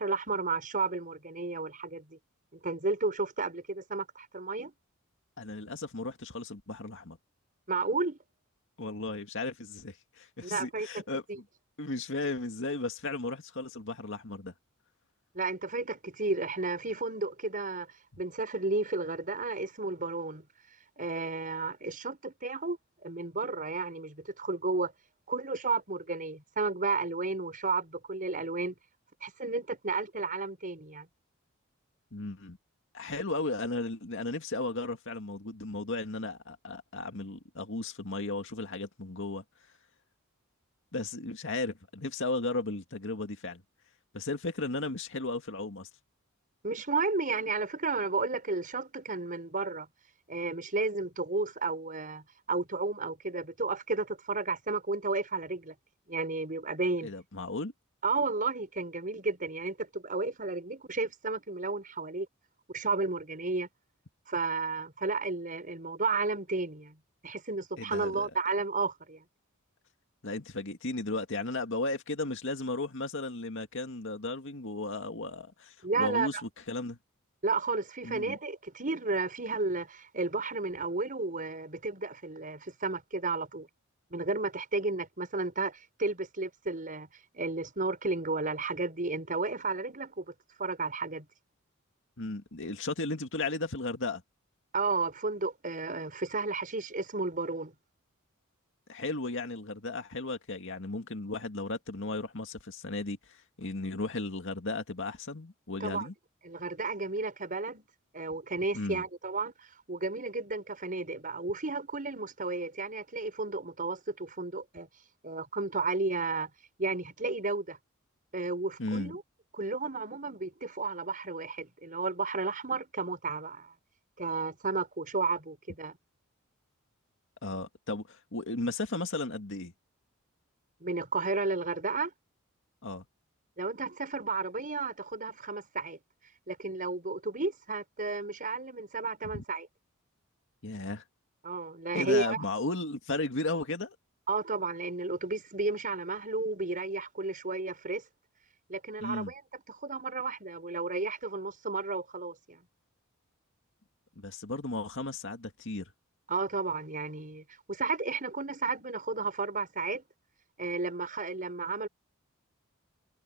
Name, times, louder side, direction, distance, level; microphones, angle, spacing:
voice 1, 0.0-2.2 2.6-4.7 7.7-8.2 10.4-11.0 11.3-11.4 15.3-17.9 18.2-20.5 21.0-24.9 25.3-28.7 29.2-31.1 46.6-49.9 50.3-55.7 56.1-57.1 58.0-62.3 62.7-63.7 64.3-67.0 67.2-69.2 75.8-76.4 77.4-83.7 84.1-87.1 87.3-90.3 90.6-91.3 94.7-97.7 105.8-106.1 106.4-107.9 108.1-114.9 115.2-116.5 116.8-117.8 118.3-119.2 119.5-123.7 124.2-126.0 130.8-132.1 133.6-136.0 136.5-139.7 141.4-142.4 144.3-148.0 148.7-149.4 149.7-152.6 156.3-160.0 160.6-161.9, right 3 dB, 40° right, 6.0 m, -32 dB
voice 2, 5.4-7.2 8.8-11.4 11.8-14.5 32.1-32.6 32.9-39.4 40.9-43.6 44.1-45.9 57.0-57.7 67.8-68.3 70.2-76.4 76.7-77.0 78.0-78.4 92.2-94.2 98.9-106.1 108.7-109.0 118.8-119.2 127.4-129.7 132.8-133.1 139.3-139.4 140.6-141.0 141.9-144.0 149.0-149.3 154.2-155.9, left 2 dB, 65° left, 2.2 m, -35 dB
head